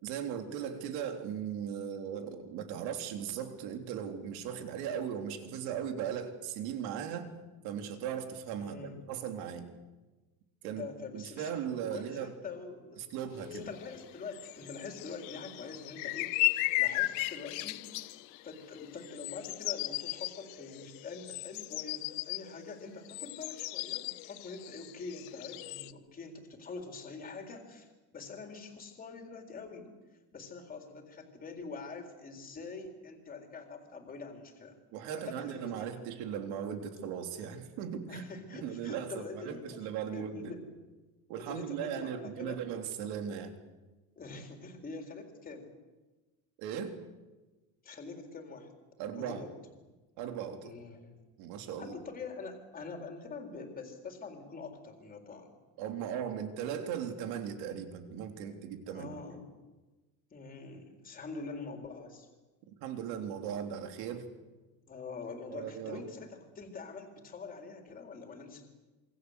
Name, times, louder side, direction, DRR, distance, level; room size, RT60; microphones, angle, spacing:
voice 1, 0.0-7.3 7.6-8.8 9.1-9.7 10.6-10.9 11.1-12.3 13.0-13.7 34.9-38.3 38.6-40.5 41.3-43.5 46.6-47.0 49.0-49.4 50.2-50.7 51.4-51.9 55.8-59.2 62.7-64.3 65.5-66.0, right 8 dB, 65° right, 5 dB, 3.5 m, -38 dB
voice 2, 8.6-9.0 10.6-11.5 11.9-13.0 13.5-18.1 18.4-29.9 30.3-34.8 35.2-36.0 38.1-39.8 40.1-40.7 41.4-42.6 44.2-45.7 47.8-48.7 49.1-49.5 50.6-51.2 51.8-55.5 58.9-59.5 60.3-62.3 64.8-68.7, left 4 dB, 20° left, 3 dB, 4.1 m, -45 dB
sound 1, 13.4-25.9, left 20 dB, 85° left, 1.1 m, -36 dB
27.5 x 24.0 x 8.2 m, 1.2 s
cardioid pair, 175°, 40 cm